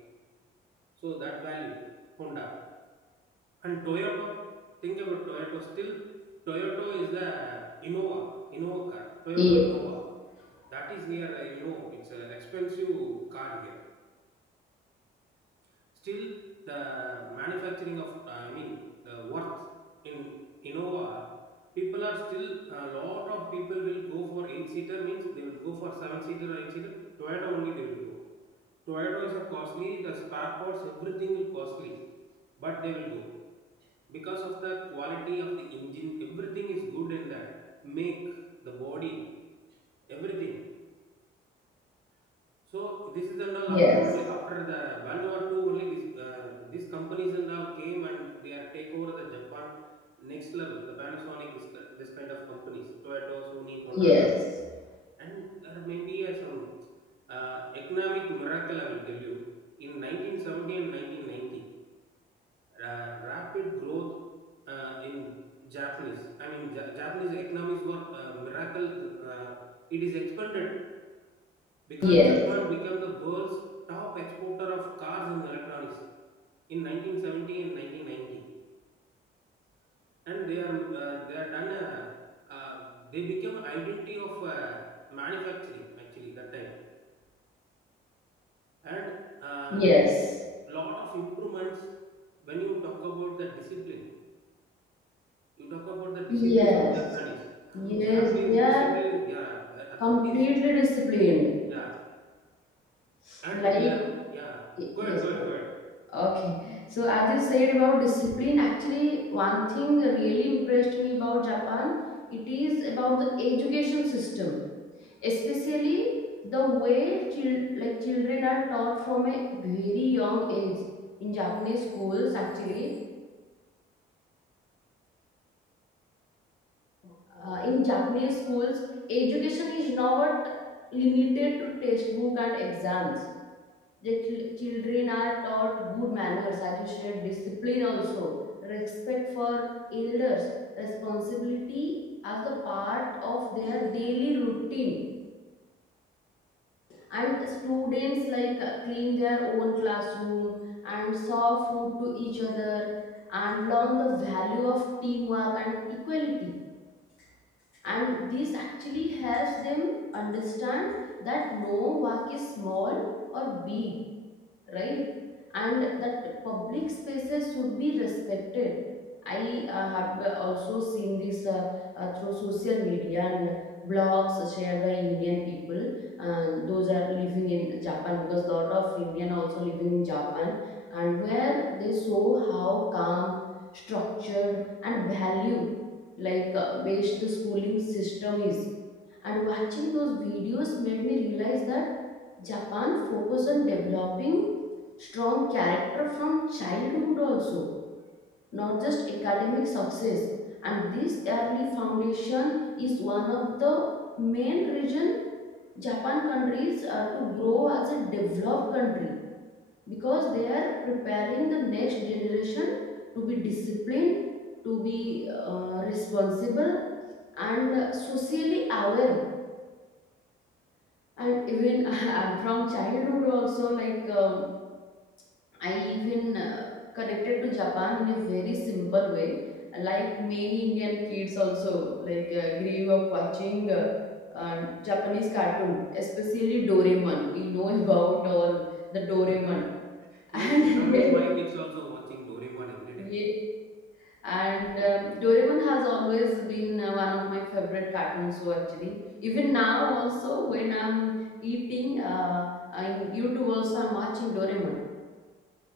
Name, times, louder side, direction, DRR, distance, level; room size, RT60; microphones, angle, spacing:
voice 1, 1.0-1.8 2.2-2.5 3.6-4.4 4.8-6.0 6.5-10.0 10.7-13.8 16.0-16.3 16.7-19.5 20.0-21.3 21.8-28.2 28.9-32.0 32.6-33.3 34.1-37.5 37.8-39.2 40.1-40.6 42.7-49.7 50.2-54.3 55.2-56.7 57.3-59.4 59.8-61.7 62.7-64.2 64.7-65.3 65.6-69.6 69.9-70.8 71.9-73.6 73.9-76.0 76.7-78.5 80.3-82.1 82.5-86.7 88.8-89.9 90.7-91.9 92.4-94.1 95.6-100.4 101.7-102.0 103.4-104.7 105.0-105.7 239.3-239.7 240.1-243.1, right 3 dB, 55° right, 1 dB, 0.8 m, -35 dB
voice 2, 43.7-44.0 53.9-54.3 72.0-72.4 89.7-90.4 96.3-97.0 97.7-98.9 100.0-101.5 103.2-103.9 104.8-105.5 106.1-111.9 112.3-114.6 115.2-116.1 116.4-120.8 121.2-122.9 127.0-128.8 129.1-130.3 130.9-133.2 134.0-138.3 138.6-139.6 139.9-140.5 140.8-142.0 142.2-145.0 147.1-150.6 150.8-152.9 153.3-156.5 157.8-163.1 163.3-164.0 164.7-165.0 165.5-168.8 169.2-171.7 171.9-173.6 173.8-175.9 176.2-180.5 180.9-183.4 183.9-185.7 186.2-188.6 189.2-191.9 192.4-194.5 195.0-197.7 198.5-200.2 200.6-203.9 204.2-205.2 205.7-209.2 209.9-212.8 213.1-214.2 214.6-216.8 217.4-219.2 221.2-224.5 225.6-226.7 226.9-229.4 229.7-233.9 234.3-238.6 238.9-239.6 240.3-241.2 243.0-243.3 244.2-251.1 251.4-254.9, left 2 dB, 90° left, -4 dB, 1.2 m, -27 dB
5.3 x 3.3 x 2.8 m, 1.4 s
cardioid pair, 90°, 20 cm